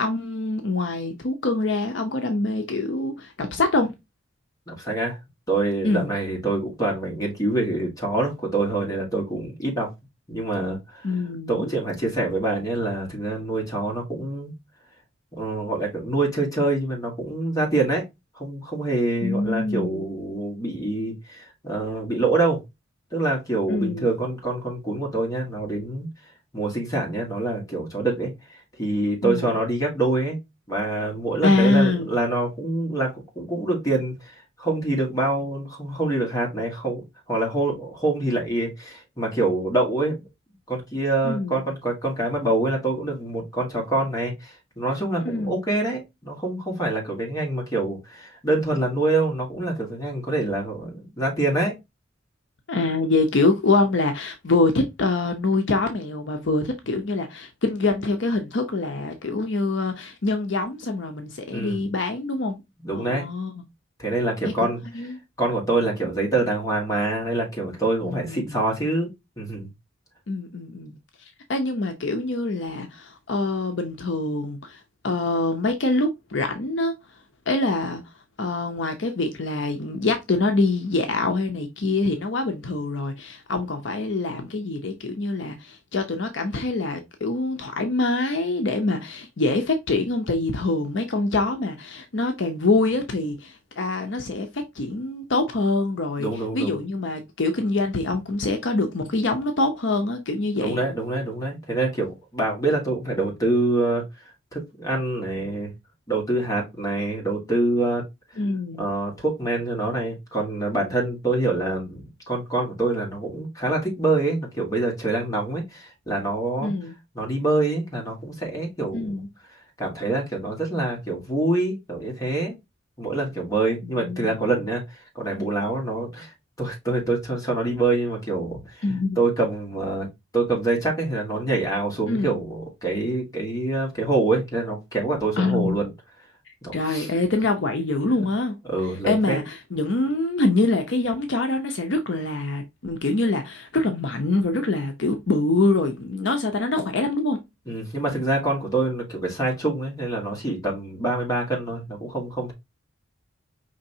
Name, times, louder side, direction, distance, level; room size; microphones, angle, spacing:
voice 1, 0.0-3.9 5.8-6.1 11.0-11.7 19.2-20.1 23.7-24.1 29.2-29.6 31.4-32.1 41.2-41.6 45.2-45.6 52.7-62.6 62.9-63.6 64.4-64.7 64.9-65.2 68.0-68.6 70.3-70.9 71.2-76.9 77.5-78.0 78.4-96.3 96.5-100.8 108.4-108.9 116.6-116.9 118.9-119.3 123.8-124.6 128.8-129.2 132.1-132.4 135.4-135.8 136.7-138.6 139.0-147.4, left 2 dB, 65° left, 0.7 m, -25 dB
voice 2, 4.7-5.2 5.5-9.9 10.3-11.1 11.5-14.5 15.4-18.0 18.4-22.6 23.1-26.1 26.5-30.4 30.7-34.3 34.6-37.0 37.3-40.2 40.7-51.7 61.5-61.9 62.8-63.2 64.0-65.1 65.4-69.1 69.4-69.7 96.2-96.8 100.6-104.0 104.5-105.7 106.1-108.0 108.8-116.7 117.2-119.2 119.8-122.5 123.0-128.8 129.2-130.1 130.3-135.9 136.6-137.1 138.7-139.4 147.7-152.5, right 2 dB, 20° left, 1.7 m, -25 dB
5.1 x 3.4 x 2.7 m
head